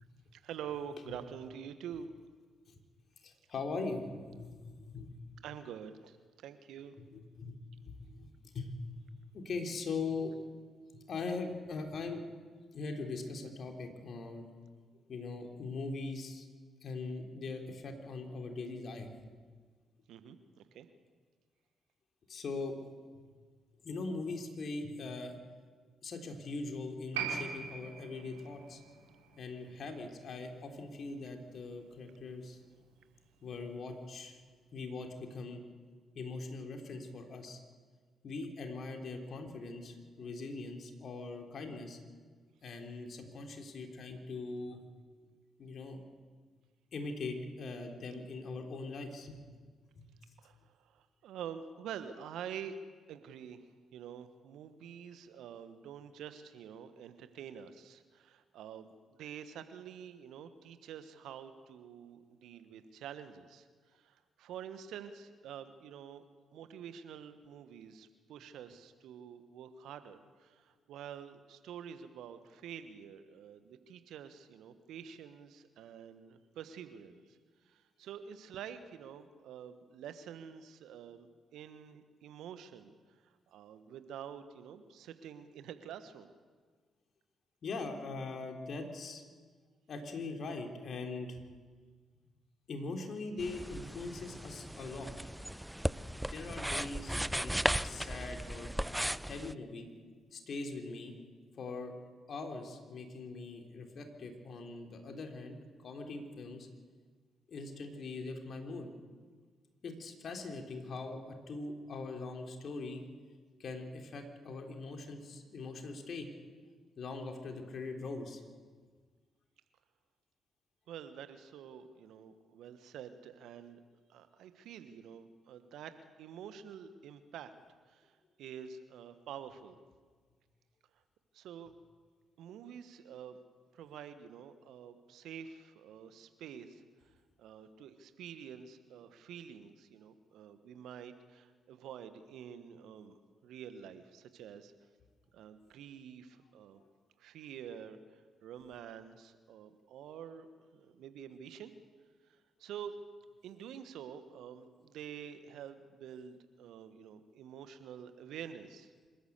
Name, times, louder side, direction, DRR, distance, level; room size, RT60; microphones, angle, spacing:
voice 1, 0.3-2.1 5.4-6.2 6.4-6.9 20.1-20.9 30.0-30.1 50.4-52.7 53.1-53.7 53.9-63.7 63.9-66.2 66.5-77.4 77.6-82.9 83.2-86.3 120.9-123.8 124.1-127.5 127.9-129.8 131.3-131.7 132.4-133.4 133.7-144.7 145.3-146.8 147.2-151.7 152.3-153.0 153.4-158.9, right 8 dB, 65° right, 10 dB, 1.3 m, -48 dB
voice 2, 3.2-5.1 7.1-7.5 7.8-9.1 9.3-10.3 10.9-12.2 12.7-14.5 15.1-16.5 16.8-19.1 22.3-22.8 23.1-23.3 23.8-25.4 26.0-28.8 29.4-32.6 33.4-34.4 34.7-35.6 36.2-37.6 38.2-42.0 42.6-44.8 45.6-46.0 46.9-49.4 50.0-50.1 87.6-89.2 89.9-91.4 92.7-95.2 96.3-98.7 99.3-99.9 100.3-101.2 101.6-101.9 102.3-106.7 107.5-108.9 109.8-113.1 113.6-116.3 117.0-118.4, left 3 dB, 55° left, 3 dB, 3.5 m, -41 dB
Piano, 27.1-34.1 34.4-34.5, right 7 dB, 85° right, 3.1 m, -44 dB
sound 1, 93.4-99.5, right 1 dB, 5° right, 0.6 m, -36 dB
25.5 x 14.0 x 8.2 m, 1.5 s
hypercardioid pair, 40°, 0 cm